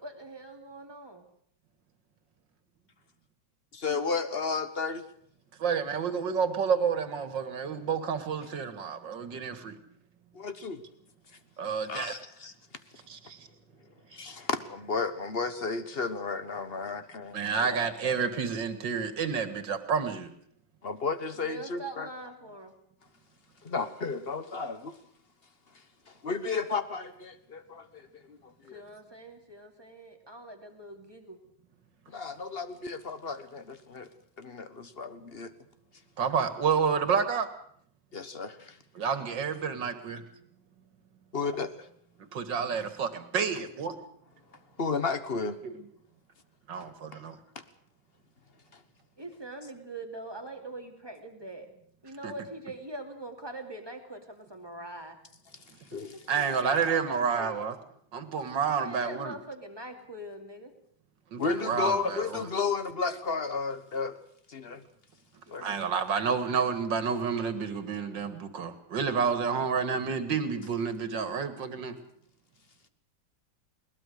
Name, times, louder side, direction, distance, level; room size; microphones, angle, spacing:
voice 1, 0.0-1.3 21.4-22.7 28.7-31.4 49.2-51.7 52.0-55.2 55.9-57.6 58.8-60.7 65.5-66.3, right 2 dB, 15° right, 2.7 m, -43 dB
voice 2, 3.7-5.0 10.3-10.8 11.6-12.5 14.1-17.9 20.8-22.1 23.6-25.0 26.1-28.8 32.1-34.1 34.4-35.5 38.1-38.8 41.3-41.9 44.8-45.6 47.1-47.2 55.9-56.2 61.4-64.2 64.5-64.8 65.5-65.7, left 4 dB, 35° left, 1.3 m, -33 dB
voice 3, 5.6-9.5 11.6-12.1 17.3-20.3 36.2-37.5 39.0-40.2 42.4-43.1 43.3-43.9 46.7-46.8 52.2-52.3 56.3-57.7 58.1-59.3 61.6-62.4 65.6-71.9, right 6 dB, 75° right, 2.5 m, -29 dB
21.0 x 19.5 x 6.6 m
omnidirectional pair, 2.0 m